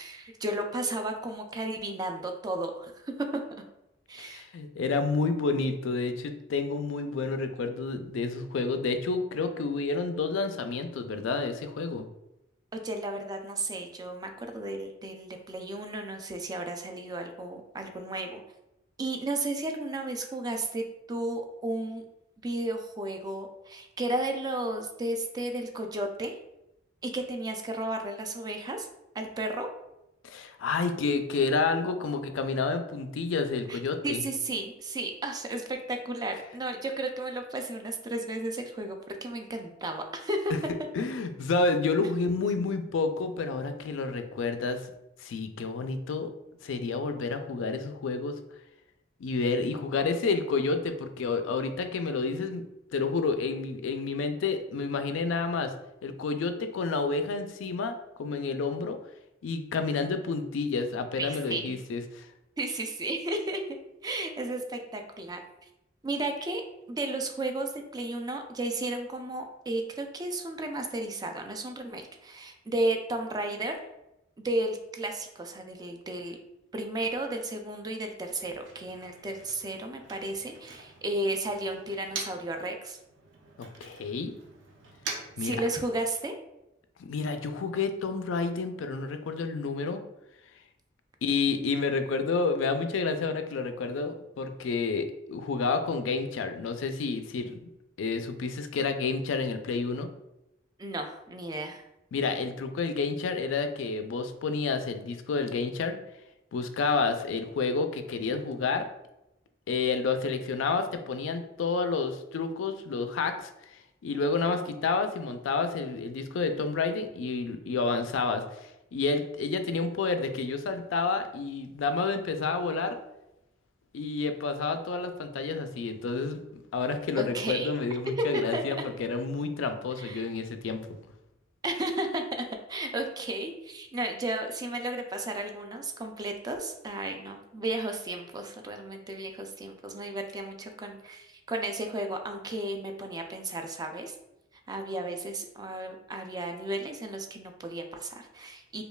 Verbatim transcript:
Yo lo pasaba como que adivinando todo. Era muy bonito, de hecho tengo muy buenos recuerdos de esos juegos. De hecho, creo que hubieron dos lanzamientos, ¿verdad? De ese juego. Oye, la verdad no sé, yo me acuerdo del, del de Play Uno, no sé si habrá salido algo, algo nuevo. Y no sé si alguna vez jugaste tú un videojuego que era de los de este del coyote y que tenías que robarle las ovejas al perro. Ay, que, que era algo como que caminaba en puntillas el Sí, sí, coyote. sí, sí, o sea, espectacular. No, yo creo que me lo pasé unas tres veces el juego porque me encantaba. Sabes, yo lo jugué muy, muy poco, pero ahora que lo recuerdas, sí, qué bonito sería volver a jugar esos juegos y ver y jugar ese del coyote, porque a- ahorita que me lo dices, te lo juro, en mi, en mi mente me imaginé nada más el coyote con la oveja encima, como en el hombro, y caminando de puntillas, apenas Sí, me lo sí, dijiste. sí, sí, sí. Es espectacular. Mira que de los juegos de Play Uno ya hicieron como, eh, creo que es un remasterizado, no es un remake, de Tomb Raider, del clásico, o sea, del, del primero, del segundo y del tercero, que en el tercero me parece eh, salió un tiranosaurio Rex. Ok, ¿Sí los mira, jugaste? mira, yo jugué Tomb Raider, pero no recuerdo el número. Y, y me recuerdo, me da mucha gracia ahora que lo recuerdo, porque jugaba con Game Char. No sé si, si eh, supiste que era Game Char en el Play Uno. No, ni idea. Mira, el truco del Game Char era que vos ponías el disco del Game Char, buscabas el juego que querías jugar, eh, lo seleccionabas, te ponían todos los trucos, los hacks, y luego nada más quitabas y montabas el, el disco de Tomb Raider y, y avanzabas. Y él, ella tenía un poder de que yo saltaba y nada más empezaba a volar y eh, pasaba todas las pantallas así. Entonces, ahora que lo Ok. recuerdo, me dio mucha gracia porque era muy tramposo yo en ese tiempo. Ok, no, yo sí me logré pasar algunos completos. Ay, no, viejos tiempos, realmente viejos tiempos. Me divertía mucho con, con ese juego, aunque me ponía a pensar, ¿sabes? Había veces, ah, había niveles en los que no podía pasar. Y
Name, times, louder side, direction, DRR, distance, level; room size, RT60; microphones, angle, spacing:
voice 1, 0.0-3.4 4.1-4.5 12.7-18.4 19.0-22.0 22.4-26.3 27.0-28.9 29.1-29.7 33.7-40.5 42.0-42.2 61.2-61.8 62.6-63.6 64.0-65.4 66.0-66.6 66.9-73.8 74.4-76.4 76.7-83.0 85.4-86.3 100.8-101.9 127.2-127.7 128.2-128.6 130.0-130.3 131.6-132.2 132.7-144.1 144.7-148.8, right 1 dB, 20° right, 4 dB, 0.4 m, -33 dB
voice 2, 4.2-12.1 30.2-34.2 40.9-44.9 45.2-46.3 46.6-48.4 49.2-52.6 52.9-55.7 56.0-59.0 59.4-62.3 83.6-84.3 85.4-85.6 87.0-90.0 91.2-97.6 98.0-100.1 102.1-106.0 106.5-108.9 109.7-113.5 114.0-123.0 123.9-130.8, left 4 dB, 85° left, 8 dB, 0.4 m, -30 dB
Motor vehicle (road), 78.2-82.6 82.9-86.2, right 3 dB, 75° right, 0.7 m, -44 dB
5.1 x 2.3 x 2.3 m, 0.90 s
head